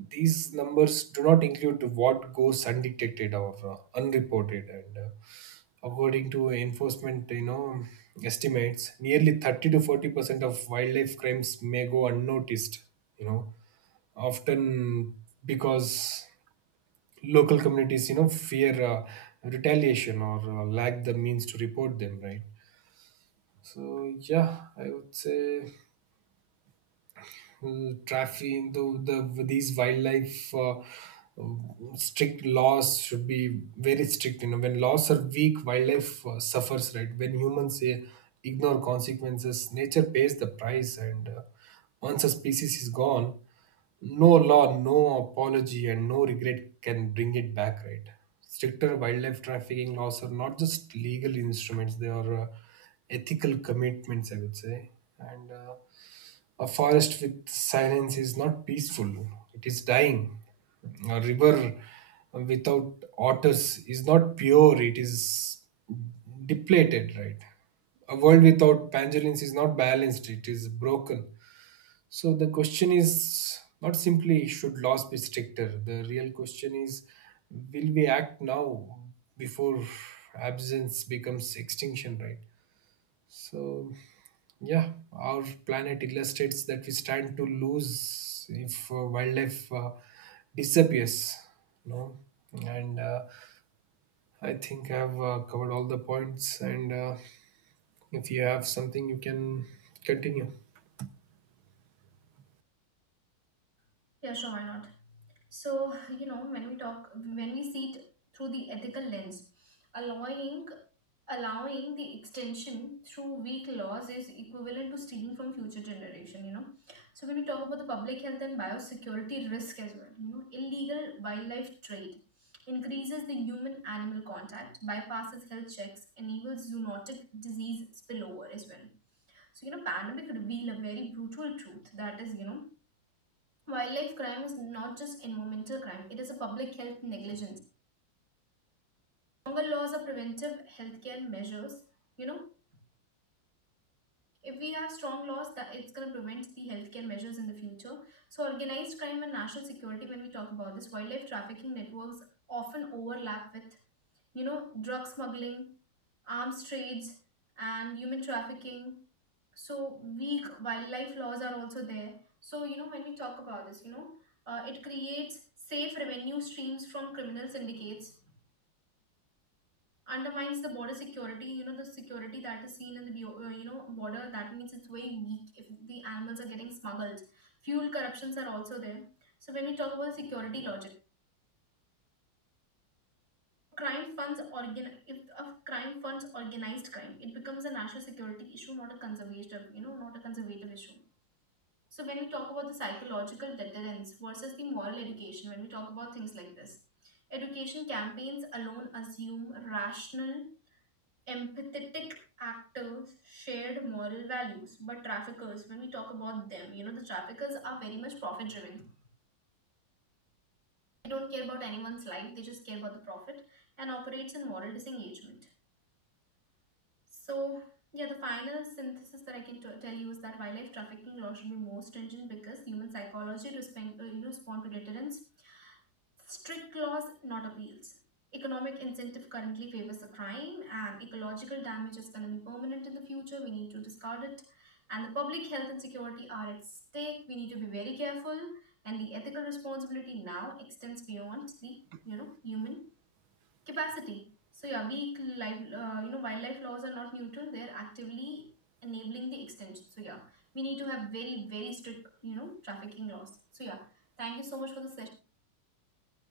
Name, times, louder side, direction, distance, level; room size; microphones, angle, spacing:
voice 1, 0.0-7.9 8.2-12.7 13.2-13.5 14.2-15.2 15.4-16.3 17.2-22.5 23.6-25.7 27.2-38.1 38.4-41.4 42.0-43.4 44.0-48.0 48.5-52.5 53.1-54.9 55.2-56.3 56.6-60.3 60.8-62.1 62.3-62.9 63.2-65.6 65.9-67.5 68.1-71.3 71.5-71.7 72.1-79.1 79.4-82.4 83.3-84.0 84.6-91.4 91.9-92.2 92.5-93.5 94.4-97.4 98.1-99.7 100.0-100.5 101.0-101.1, right 11 dB, 85° right, 1.6 m, -27 dB
voice 2, 104.2-104.9 105.5-108.0 108.3-110.8 111.3-128.9 129.3-132.6 133.7-137.6 139.5-141.8 142.2-142.5 144.4-153.7 154.3-155.7 156.3-157.2 157.6-159.0 159.6-164.2 164.5-165.4 165.7-168.1 170.1-180.9 183.7-191.0 191.9-196.8 197.0-200.5 201.3-208.9 211.0-215.4 217.2-217.7 217.9-225.8 226.2-227.9 228.3-236.6 236.9-241.8 242.0-242.8 243.7-244.3 244.5-248.5 248.8-253.8 254.2-255.1, right 1 dB, 40° right, 5.7 m, -39 dB
20.0 x 15.0 x 2.4 m
omnidirectional pair, 2.1 m